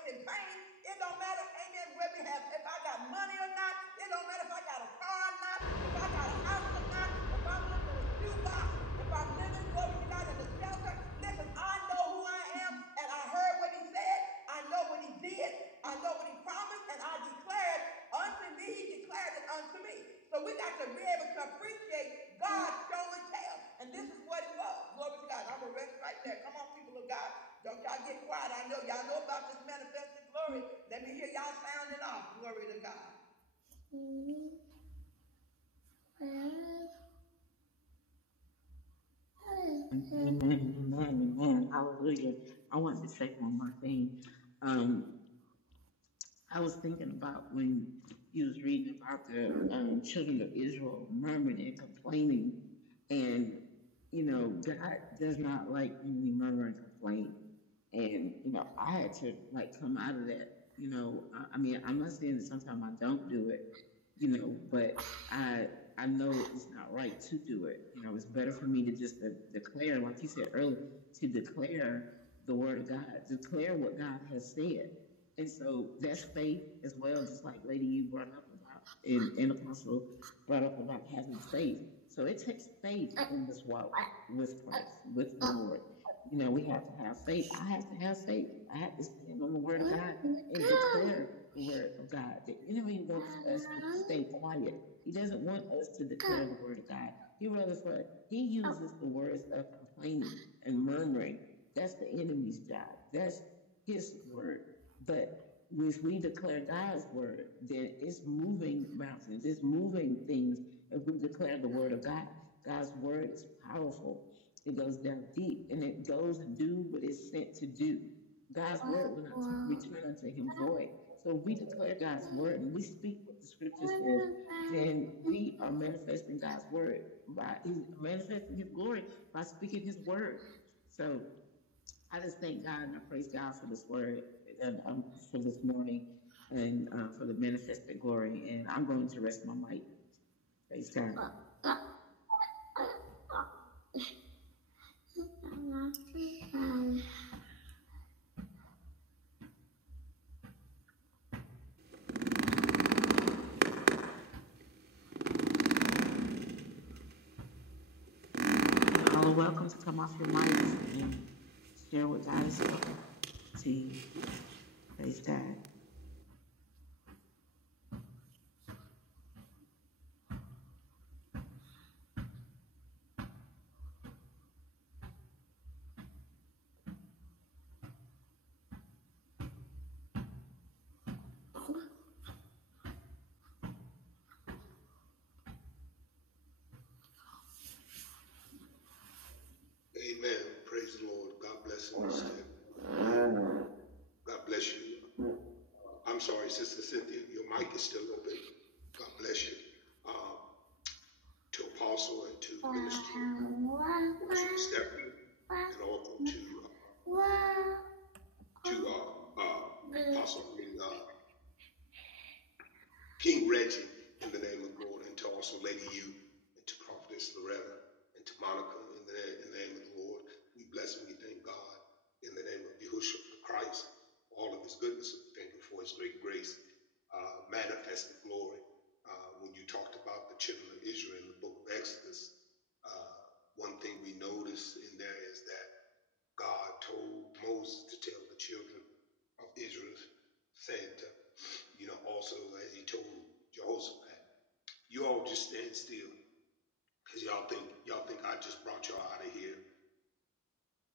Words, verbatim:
in pain. It don't matter, amen, where we have, if I got money or not. It don't matter if I got a car or not, if I got a house or not, if I'm living in a shoebox, if I'm living, glory to God, in the shelter. Listen, I know who I am, and I heard what he said. I know what he did. I know what he promised, and I declared unto me, he declared it unto me. So we got to be able to appreciate God's show and tell. And this is what it was. Glory to God. I'm going to rest right there. Come on, people of God. Don't y'all get quiet. I know y'all know about this manifested glory. Let me hear y'all sounding off. Glory to God. Amen, amen, amen. Hallelujah. I wanted to say one more thing. Um, I was thinking about when you was reading about the um, children of Israel murmuring and complaining. And, you know, God does not like when we murmur and complain. And, you know, I had to, like, come out of that. You know, I, I mean, I'm not saying that sometimes I don't do it, you know, but I I know it's not right to do it. You know, it's better for me to just de- declare, like you said earlier, to declare the word of God, declare what God has said. And so that's faith as well, just like Lady you brought up about, and, and Apostle brought up about having faith. So it takes faith in this walk with Christ, with the Lord. You know, we have to have faith. I have to have faith. I have to stand on the word of God and declare the word of God. The enemy wants us to stay quiet. He doesn't want us to declare the word of God. He rather what? He uses the words of complaining and murmuring. That's the enemy's job. That's his word. But if we declare God's word, then it's moving mountains, it's moving things. If we declare the word of God, God's word is powerful. It goes down deep, and it goes and do what it's sent to do. God's word will not return unto him void. So if we declare God's word and we speak what the scripture says, then we are manifesting God's word by manifesting his glory by speaking his word. So I just thank God and I praise God for this word and um, for this morning and uh, for the manifested glory. And I'm going to rest my mic. Praise God. Y'all are welcome to come off your mics and share what God has spoken to you. Praise God. Amen. Praise the Lord. God bless you, Mister God bless you. I'm sorry, Sister Cynthia, your mic is still open. God bless you. Uh, to Apostle and to Minister Stephanie, and also to uh, to uh, uh, Apostle uh, King Reggie, in the name of the Lord, and to also Lady you, and to Prophetess Loretta, and to Monica, in the, in the name of the Lord. We bless and we thank God in the name of Yahushua Christ, all of his goodness. Thank you for his great grace, uh, manifested glory. Uh, when you talked about the children of Israel in the book of Exodus, uh, one thing we notice in there is that God told Moses to tell the children of Israel, said, to, you know, also as he told Jehoshaphat, you all just stand still, because y'all think y'all think I just brought y'all out of here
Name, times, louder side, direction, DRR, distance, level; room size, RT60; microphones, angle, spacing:
voice 1, 0.0-20.0 20.3-27.4 27.6-33.1, right 1 dB, 15° right, 3 dB, 6.9 m, -41 dB
Fixed-wing aircraft airplane, 5.6-11.6, left 1 dB, 85° left, 4.2 m, -38 dB
voice 2, 33.9-34.6 36.2-36.9 39.4-40.4 49.4-50.0 54.3-54.4 65.0-65.5 66.3-66.5 77.2-77.3 78.9-79.3 80.2-80.3 81.3-81.6 83.2-83.3 83.9-84.1 84.7-84.8 85.4-85.6 86.0-86.2 87.4-87.6 89.7-91.2 91.6-91.8 93.1-94.2 96.2-96.5 97.2-97.3 98.6-98.8 100.2-100.3 118.8-119.9 120.5-120.7 121.5-121.9 122.2-122.5 123.8-124.9 125.2-126.0 136.4-136.5 141.2-141.3 141.6-141.8 142.3-143.0 143.3-143.5 143.9-144.2 144.8-147.7 148.4-148.7 149.4-149.5 150.4-150.5 151.3-151.5 152.5-152.6 153.6-153.7 154.3-154.5 155.3-155.4 156.3-156.4 157.4-157.5 158.6-158.8 161.0-161.1 163.5-163.6 164.3-164.4 164.9-165.0 167.1-167.2 167.9-168.0 168.7-168.8 169.4-169.5 170.3-170.5 171.3-171.9 172.2-172.3 173.2-173.3 174.0-174.2 175.0-175.1 176.0-176.1 176.9-177.0 177.8-177.9 178.7-178.8 179.4-179.5 180.1-180.3 181.1-181.2 181.5-181.9 182.2-182.4 182.8-183.0 183.6-183.8 184.5-184.6 185.5-185.6 187.2-189.4 191.9-192.5 192.7-193.8 195.2-195.4 198.3-198.5 199.1-199.2 202.6-204.8 205.5-205.8 206.2-206.6 207.1-207.9 208.6-208.9 209.9-210.3 211.6-212.4 212.7-213.2 214.2-214.3, right 3 dB, 70° right, 9 dB, 1.8 m, -38 dB
voice 3, 39.9-42.3 42.7-45.0 46.5-52.5 53.1-53.6 54.1-57.3 57.9-60.5 60.8-63.6 64.2-64.9 65.3-65.7 66.0-70.8 71.2-72.0 72.4-74.9 75.4-80.0 80.5-81.8 82.2-83.9 84.3-85.8 86.3-90.1 90.5-91.2 91.5-93.6 94.1-94.7 95.1-97.1 97.4-98.0 98.3-101.4 101.8-103.4 103.9-104.6 105.0-105.3 105.7-110.6 110.9-112.3 112.6-114.2 114.7-118.0 118.5-120.9 121.2-124.2 124.7-127.0 127.3-129.0 129.3-130.4 131.0-131.2 132.1-136.0 136.5-139.8 140.7-141.2 158.9-161.3 161.9-163.0 163.6-164.0 165.0-165.6, left 2 dB, 70° left, 10 dB, 1.6 m, -37 dB
sound 1, 151.9-154.2 154.6-154.7 155.1-157.0 158.2-159.3 160.2-161.1 162.3-162.9 163.2-163.4 163.9-164.5 165.6-165.7, right 3 dB, 50° right, 2.5 m, -31 dB
voice 4, 189.9-193.2 194.3-195.0 195.7-198.4 199.0-199.6 200.0-200.4 200.8-201.0 201.5-203.2 204.2-205.2 205.7-206.9 208.6-209.7 210.1-211.1 212.6-212.7 213.2-213.9 214.2-216.2 216.7-217.8 218.1-221.8 222.2-223.9 224.3-226.6 227.1-228.6 229.0-232.3 232.8-233.3 233.6-235.7 236.4-238.8 239.4-240.1 240.6-243.2 243.5-244.2 244.9-246.2 247.1-249.6, left 3 dB, 50° left, 10 dB, 2.8 m, -41 dB
28.5 x 19.0 x 9.8 m, 1.0 s
head